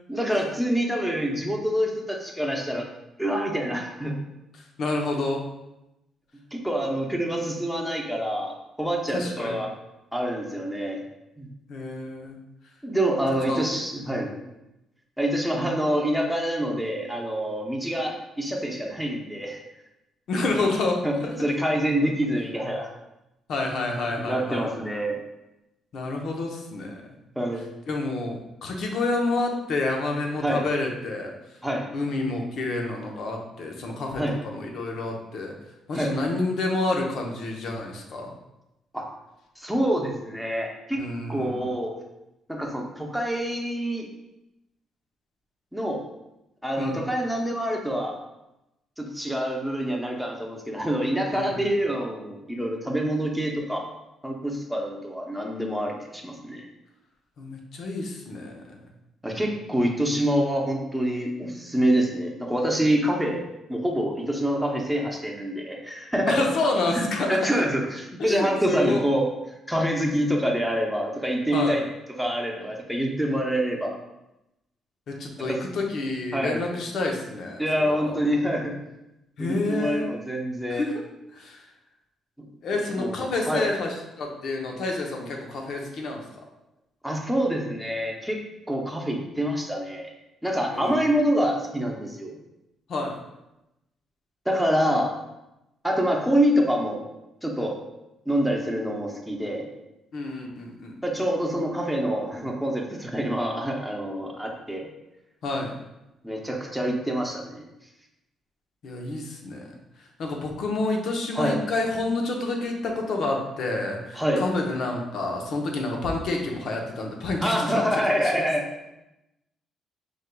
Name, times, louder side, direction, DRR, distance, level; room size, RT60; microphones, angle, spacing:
voice 1, 0.1-2.9 3.2-4.2 6.5-9.7 10.1-11.0 11.4-11.5 12.8-14.3 15.2-19.6 21.0-21.1 21.4-22.9 24.2-25.2 27.4-27.6 30.4-30.6 31.6-31.9 34.2-34.4 35.9-36.1 38.9-39.1 39.6-41.0 41.3-41.9 42.5-44.1 45.7-46.0 46.6-48.2 49.0-53.9 54.2-56.7 59.2-63.4 63.7-66.4 66.9-69.3 69.7-71.8 72.2-74.0 75.5-75.6 76.3-76.6 77.6-78.7 79.4-80.9 83.0-83.1 83.5-83.6 87.0-88.4 88.7-90.1 90.4-92.4 94.5-95.1 95.8-97.0 97.4-97.8 98.3-99.7 101.0-104.9 106.2-107.7 111.3-111.6 114.2-114.4 117.4-118.6, equal, ahead, 0 dB, 0.8 m, -26 dB
voice 2, 4.8-5.4 9.1-9.6 11.7-12.4 13.5-13.6 14.2-14.3 20.3-21.3 22.3-22.4 23.5-24.7 25.9-27.0 27.9-31.3 31.9-35.5 35.9-38.3 40.9-41.6 46.8-47.0 51.3-51.5 57.4-58.8 66.3-67.6 68.2-69.0 71.5-71.8 75.1-78.2 79.4-80.1 80.7-80.9 81.3-81.7 82.6-86.2 90.7-91.0 92.9-93.2 100.1-100.9 105.4-105.8 108.8-109.7 110.0-118.4, left 2 dB, 70° left, 1 dB, 0.7 m, -29 dB
5.3 x 3.3 x 2.2 m, 0.93 s
cardioid pair, 90°, 0 cm